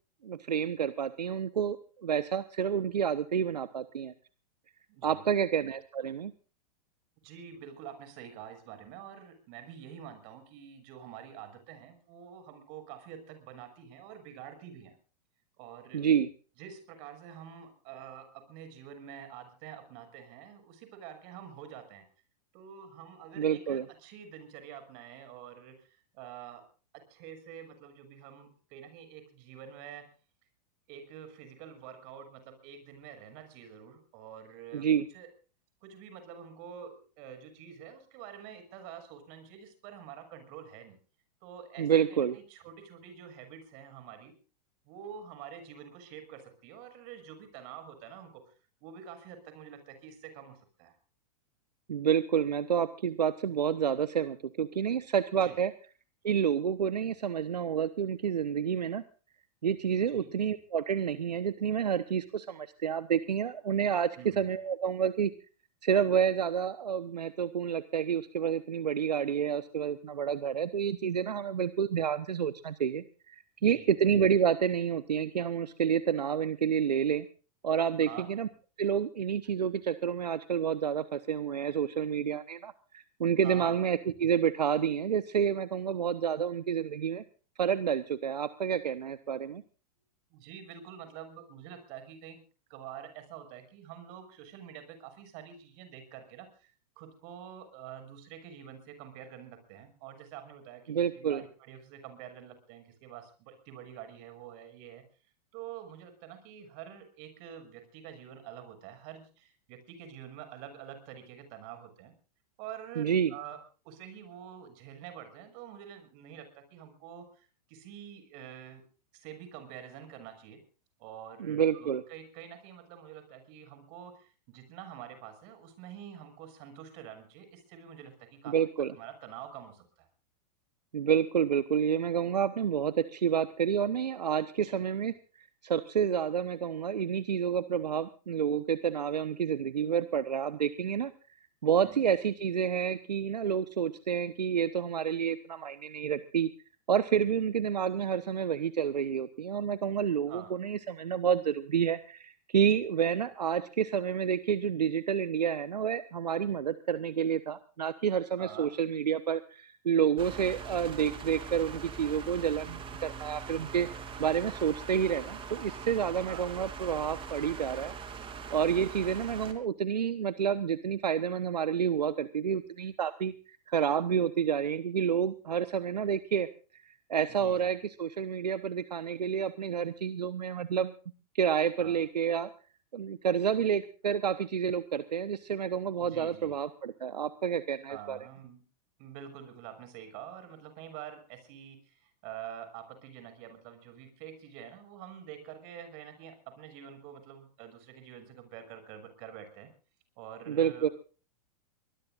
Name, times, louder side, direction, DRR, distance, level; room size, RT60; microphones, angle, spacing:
voice 1, 0.2-4.1 5.0-6.3 15.9-16.3 23.4-23.8 34.7-35.0 41.8-42.4 51.9-55.7 56.2-59.0 59.6-65.3 65.8-77.2 77.6-78.5 78.8-87.2 87.6-89.6 100.9-101.4 113.0-113.3 121.4-122.0 128.5-128.9 130.9-141.1 141.6-146.5 146.9-163.9 164.2-167.9 168.5-176.5 176.7-180.9 181.3-182.5 182.9-188.2 200.5-200.9, right 8 dB, 80° right, 14 dB, 1.1 m, -29 dB
voice 2, 4.9-5.2 7.2-15.0 15.6-16.1 16.6-22.0 22.5-25.9 26.1-26.7 26.9-30.1 30.9-35.3 35.8-41.0 41.4-44.3 44.9-48.5 48.8-51.0 55.4-55.6 60.0-60.3 64.2-64.4 73.6-73.9 78.1-78.3 83.4-83.8 90.3-92.4 92.7-105.0 105.5-112.1 112.6-118.8 119.1-120.6 121.0-128.6 129.0-130.1 134.6-134.8 141.8-142.1 150.3-150.5 152.7-152.8 158.4-158.7 160.3-160.5 166.2-166.5 177.3-177.7 181.8-182.0 186.0-186.6 187.9-188.6 189.0-199.7 200.2-200.9, right 9 dB, 45° right, 8 dB, 6.6 m, -47 dB
sound 1, 160.2-169.5, right 6 dB, 25° right, 3.3 m, -42 dB
24.5 x 20.0 x 2.5 m, 0.38 s
hypercardioid pair, 105°, 21 cm